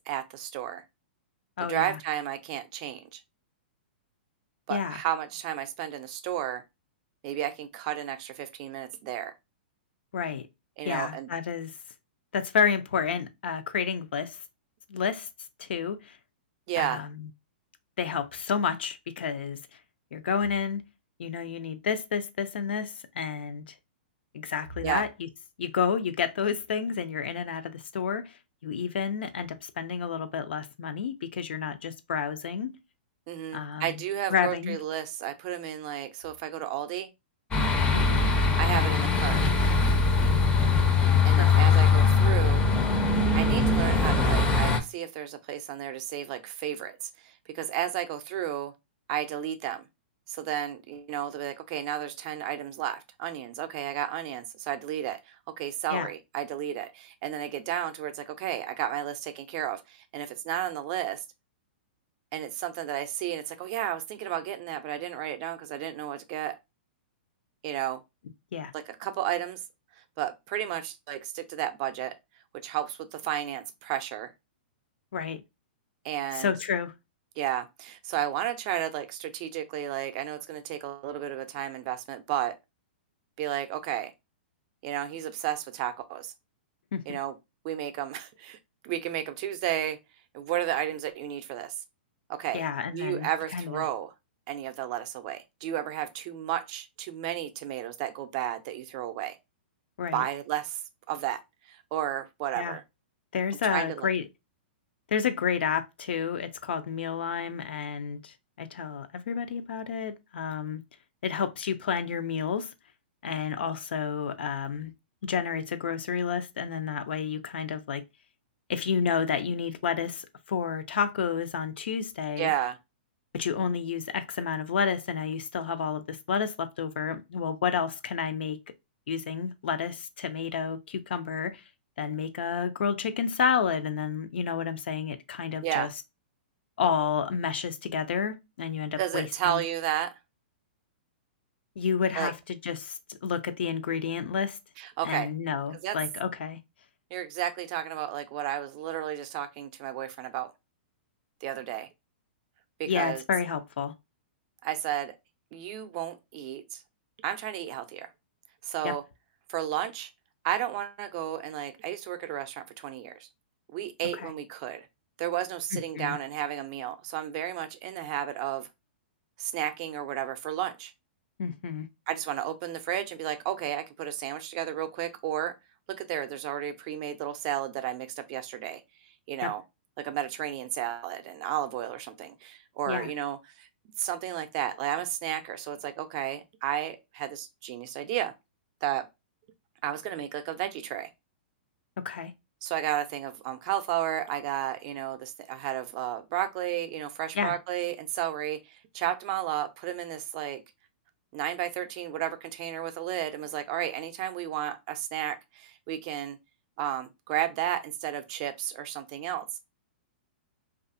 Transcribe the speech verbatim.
at the store. The Oh, drive yeah. time I can't change. But Yeah. how much time I spend in the store, maybe I can cut an extra fifteen minutes there. Right. You know, Yeah, and that is that's very important, uh, creating lists lists too, yeah. um, they help so much because you're going in, you know you need this, this, this, and this, and exactly Yeah. that, you s you go, you get those things, and you're in and out of the store. You even end up spending a little bit less money because you're not just browsing, Mhm. I um, do have grocery grabbing lists, I put 'em in, like so if I go to Aldi I have it in the cart. And then as I go through I need to learn how to, like I see if there's a place on there to save, like, favorites, because as I go through, I delete them. So then, you know, they'll be like, "Okay, now there's ten items left. Onions, okay, I got onions." So I delete it. Okay, Yeah. celery, I delete it. And then I get down to where it's like, "Okay, I got my list taken care of." And if it's not on the list and it's something that I see and it's like, "Oh, yeah, I was thinking about getting that, but I didn't write it down 'cause I didn't know what to get." You know, Yeah. like a couple items, but pretty much, like, stick to that budget, which helps with the finance pressure. Right. So And true. yeah, so I wanna try to, like, strategically, like I know it's gonna take a little bit of a time investment, but be like, "Okay," you know, he's obsessed with tacos. You know, we make 'em we can make 'em Tuesday. "What are the items that you need for this?" "Okay. Yeah, and Do you then ever kinda throw any of the lettuce away? Do you ever have too much too many tomatoes that go bad that you throw away? Right. Buy less of that," or Yeah. whatever. I'm There's trying a to, like great there's a great app too, it's called Mealime, and I tell everybody about it, um, it helps you plan your meals and also, um, generates a grocery list, and then that way you kind of, like if you know that you need lettuce for tacos on Tuesday, Yeah. but you only use X amount of lettuce and now you still have all of this lettuce left over, "Well, what else can I make using lettuce, tomato, cucumber?" Then make a grilled chicken salad, and then you know what I'm saying? It kind of Yeah. just all meshes together, and you end up Does it tell wasting you that? You would Like have to just look at the ingredient list Okay, and 'cause know, like, that's "Okay." you're exactly talking about, like, what I was literally just talking to my boyfriend about the other day, Yeah, it's very because helpful. I said, "You won't eat" I'm trying to eat healthier. Yep. So, for lunch, I don't wanna go and, like I used to work at a restaurant for twenty years. We ate when Okay. we could. There was no sitting down Mhm. and having a meal, so I'm very much in the habit of snacking or whatever for lunch. Mhm. I just wanna open the fridge and be like, "Okay, I can put a sandwich together real quick," or, "Look at there, there's already a pre-made little salad that I mixed up yesterday," you Yep. know, like a Mediterranean salad and olive oil or something, or, Yeah. you know, something like that. Like, I'm a snacker, so it's like, okay, I had this genius idea that I was gonna make, like, a veggie tray. Okay. So I got a thing of, um, cauliflower, I got, you know, this th a head of, uh, broccoli, you know, fresh Yeah. broccoli and celery, chopped 'em all up, put 'em in this, like, nine by thirteen whatever container with a lid, and was like, "Alright, anytime we want a snack, we can, um, grab that instead of chips or something else."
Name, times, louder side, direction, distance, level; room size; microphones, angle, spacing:
voice 1, 0.1-0.8 1.6-3.2 4.7-6.6 7.2-9.3 10.8-11.3 16.7-17.0 24.8-25.0 33.3-37.1 38.6-39.5 41.2-42.7 43.3-48.7 49.1-49.8 50.3-61.2 62.3-66.6 67.6-68.0 68.7-69.6 70.2-72.1 72.6-74.3 76.0-76.5 77.4-82.6 83.4-84.1 84.8-86.3 87.1-87.4 87.6-88.6 88.8-90.0 90.3-91.7 92.3-92.6 92.9-94.1 94.5-99.4 100.1-100.8 101.1-101.4 101.7-102.8 103.7-104.1 122.4-122.8 135.6-135.9 139.0-140.1 142.2-142.3 144.8-145.3 145.8-146.0 147.1-150.5 151.4-151.9 152.8-153.2 154.6-155.2 155.5-156.8 157.2-158.1 158.6-159.0 159.5-160.1 160.4-163.3 163.7-164.9 165.2-168.7 169.4-170.9 172.1-175.5 176.0-178.8 179.3-179.6 180.0-183.7 184.0-188.3 188.8-189.1 189.8-191.1 192.6-200.6 201.3-206.4 206.8-209.6, right 12 dB, 40° right, 0.4 m, -32 dB
voice 2, 1.6-2.0 4.7-5.0 10.1-10.5 10.9-11.7 12.3-14.4 14.9-15.3 15.6-16.2 16.8-17.3 18.0-19.6 20.1-20.8 21.2-23.7 24.3-25.3 25.6-28.4 28.6-32.7 33.5-34.0 34.3-34.8 37.9-38.3 41.3-41.6 55.9-56.1 68.5-68.7 75.1-75.4 76.3-76.9 86.9-87.2 92.5-93.9 100.0-100.2 102.6-102.8 103.3-104.2 105.1-110.8 111.2-112.7 113.2-114.9 115.2-118.0 118.7-122.5 123.3-128.6 129.1-131.6 132.0-135.9 136.8-139.6 141.8-144.6 145.0-146.6 152.9-153.9 158.8-158.9 164.2-164.3 165.7-166.2 171.4-171.9 179.4-179.5 182.9-183.1 192.0-192.3 197.3-197.5, left 7 dB, 75° left, 0.4 m, -30 dB
sound 1, 37.5-44.8, left 4 dB, 15° left, 0.4 m, -22 dB
2.6 x 2.4 x 2.5 m
hypercardioid pair, 135°, 6 cm